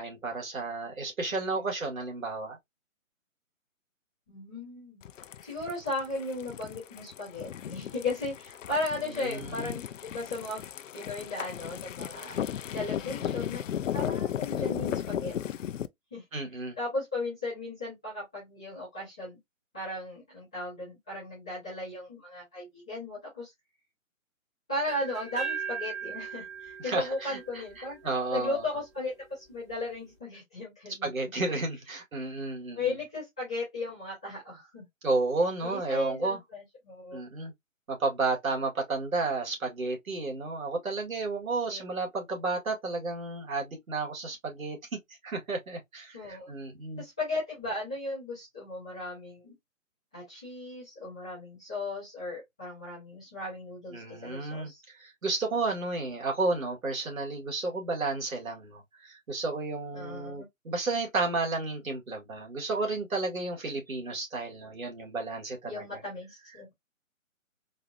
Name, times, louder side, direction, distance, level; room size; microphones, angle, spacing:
voice 1, 0.0-2.6 9.0-9.8 16.3-16.8 26.8-28.6 31.0-33.0 35.0-36.4 37.1-37.5 37.9-44.8 45.2-47.0 53.9-66.0, right 3 dB, 80° right, 2.2 m, -32 dB
voice 2, 4.3-5.0 5.4-10.6 10.9-12.4 12.7-13.6 13.9-15.6 16.1-16.2 16.8-19.4 19.7-23.5 24.7-28.0 28.3-31.3 32.7-34.8 35.6-37.2 41.7-41.8 46.1-46.5 47.0-49.5 50.1-54.8 59.9-60.5 65.7-66.7, left 2 dB, 5° left, 0.5 m, -36 dB
sound 1, 5.0-15.9, left 10 dB, 65° left, 0.5 m, -35 dB
sound 2, 24.9-28.8, right 6 dB, 15° right, 1.0 m, -38 dB
3.9 x 2.8 x 2.4 m
figure-of-eight pair, 145°, 40 cm